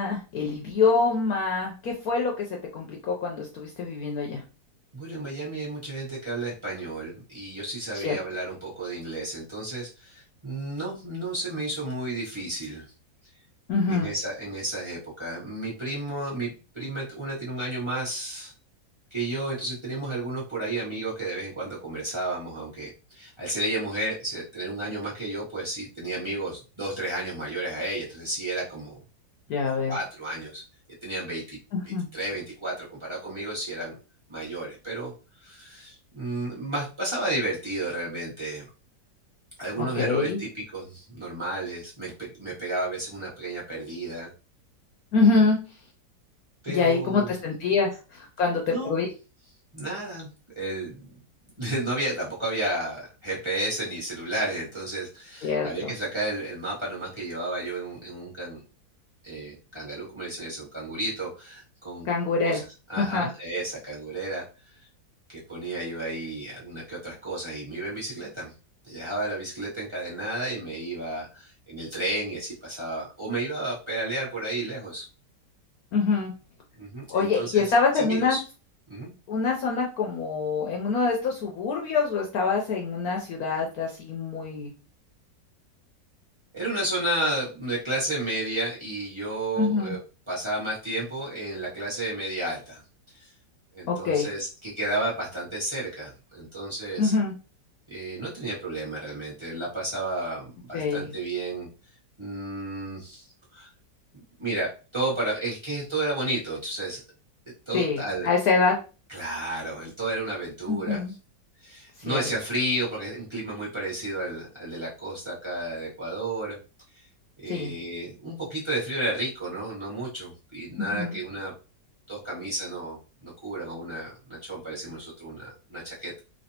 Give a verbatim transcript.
el idioma. ¿Qué fue lo que se te complicó cuando estuviste viviendo allá? Bueno, en Miami hay mucha gente que habla español y yo sí sabía Cierto. hablar un poco de inglés, entonces no, no se me hizo muy difícil en Ujú. esa, en esa época. Mi primo, mi prima, una tiene un año más que yo, entonces tenemos algunos por ahí amigos que de vez en cuando conversábamos, aunque al ser ella mujer, se- tener un año más que yo, pues sí, tenía amigos dos, tres años mayores a ella, entonces sí era como, Ya como veo. cuatro años. Ya tenían veinte, Ujú. veintitrés, veinticuatro, comparado conmigo sí eran mayores, pero mm, más pasaba divertido realmente. Algunos Ok. errores típicos, normales, me, pe- me pegaba a veces una pequeña perdida, Ujú. ¿Y ahí cómo te pero sentías cuando te no, perdí? nada. eh, no había, tampoco había G P S ni celulares, entonces había que Cierto. sacar el, el mapa nomás que llevaba yo en un, en un can- eh, cangarú, ¿cómo le dicen eso? Cangurito, con Cangurero. cosas. Ajá, Ajá. esa cangurera que ponía yo ahí algunas que otras cosas y me iba en bicicleta. Dejaba la bicicleta encadenada y me iba en el tren y así pasaba. O me iba a pedalear por ahí lejos. Ujú. Ujú. Oye, ¿y Entonces, estabas en una seguidos. Ujú. una zona como en uno de estos suburbios o estabas en una ciudad así muy? Era una zona de clase media y yo Ujú. eh, pasaba más tiempo en la clase de media alta. Okey. Entonces, que quedaba bastante cerca. Entonces, Ujú. Eh, no tenía problema realmente, la pasaba bastante Okey. bien. Mm, mira, todo para es que todo era bonito, entonces, eh, todo Sí, a tal esa edad. claro, el todo era una aventura. Ujú. No hacía Cierto. frío, porque es un clima muy parecido al al de la costa acá de Ecuador. Sí. Eh, un poquito de frío era rico, ¿no? No mucho, y nada Ujú. que una dos camisas no no cubran, o una una chompa, decimos nosotros, una una chaqueta.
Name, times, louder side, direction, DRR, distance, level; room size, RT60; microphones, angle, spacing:
voice 1, 0.0-4.4 7.9-8.2 13.7-14.1 29.5-30.0 31.7-32.1 39.8-40.4 45.1-45.6 46.7-49.1 55.4-55.7 62.0-62.6 63.0-63.3 75.9-76.3 77.1-78.4 79.3-84.7 89.6-90.0 93.9-94.3 97.0-97.3 100.7-101.1 107.7-108.8 110.7-111.1 112.0-112.2 117.5-117.7 120.8-121.2, left 4 dB, 65° left, 0 dB, 1.0 m, -25 dB
voice 2, 4.9-12.8 13.9-18.5 19.1-29.0 29.6-30.6 31.0-31.6 32.1-33.9 34.3-35.1 35.4-38.7 39.6-44.3 46.6-47.3 48.7-48.9 49.7-51.0 51.6-58.6 59.2-62.1 62.4-62.6 62.9-64.4 64.8-64.9 65.3-68.5 68.8-75.1 76.8-78.4 78.9-79.1 86.5-90.0 90.3-92.8 93.1-93.3 93.7-97.1 97.9-101.7 102.2-103.2 103.5-103.7 104.4-107.0 107.7-108.3 109.1-111.0 111.6-116.6 117.4-121.5 122.1-126.2, right 2 dB, 20° right, -5 dB, 1.2 m, -32 dB
3.2 x 2.7 x 2.8 m, 0.33 s
omnidirectional pair, 1.9 m